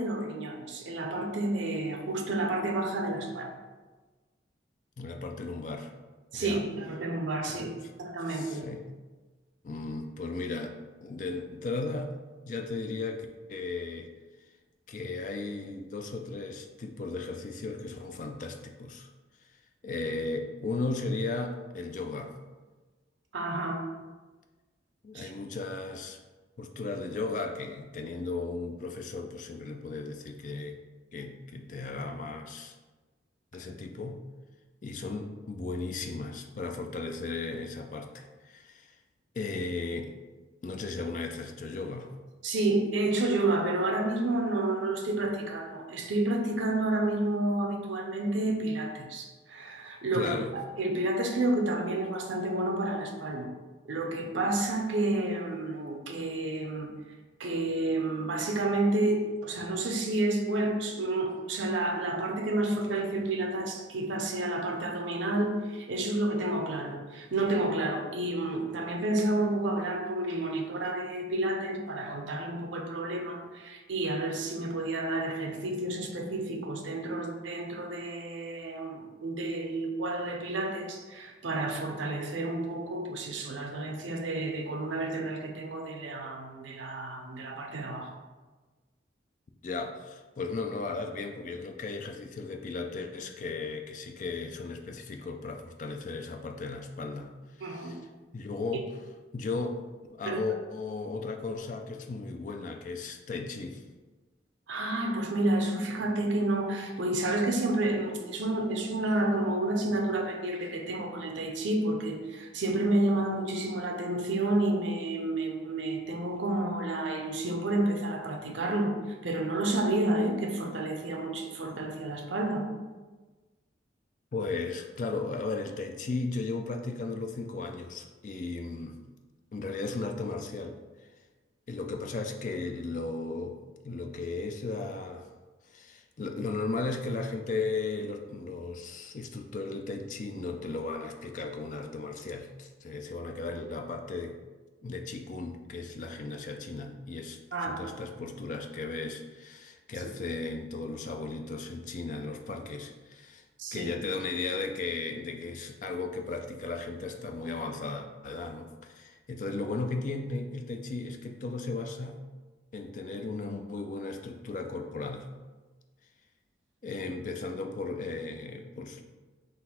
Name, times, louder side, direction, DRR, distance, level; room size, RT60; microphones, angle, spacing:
voice 1, 0.0-3.5 6.3-8.7 23.3-23.9 25.1-25.3 42.4-53.5 53.9-56.9 57.4-88.1 97.6-98.0 100.3-100.4 104.7-122.7 147.5-148.0 153.6-153.9, right 2 dB, 85° right, 3 dB, 0.6 m, -30 dB
voice 2, 5.0-5.9 6.3-6.6 7.4-8.0 8.3-8.8 9.6-10.8 11.0-12.2 12.4-14.1 14.9-19.1 19.8-22.3 25.0-26.2 26.6-30.8 31.1-32.8 33.5-34.2 34.8-38.9 39.3-40.2 40.6-42.1 50.1-50.5 89.6-97.3 97.6-98.0 98.3-98.9 99.3-99.8 100.1-103.8 124.3-129.0 129.5-130.8 131.7-133.6 133.8-135.3 135.6-144.4 144.8-153.4 153.7-162.2 162.7-165.3 166.8-169.0, left 3 dB, 40° left, 5 dB, 0.3 m, -36 dB
3.9 x 2.5 x 4.1 m, 1.3 s
head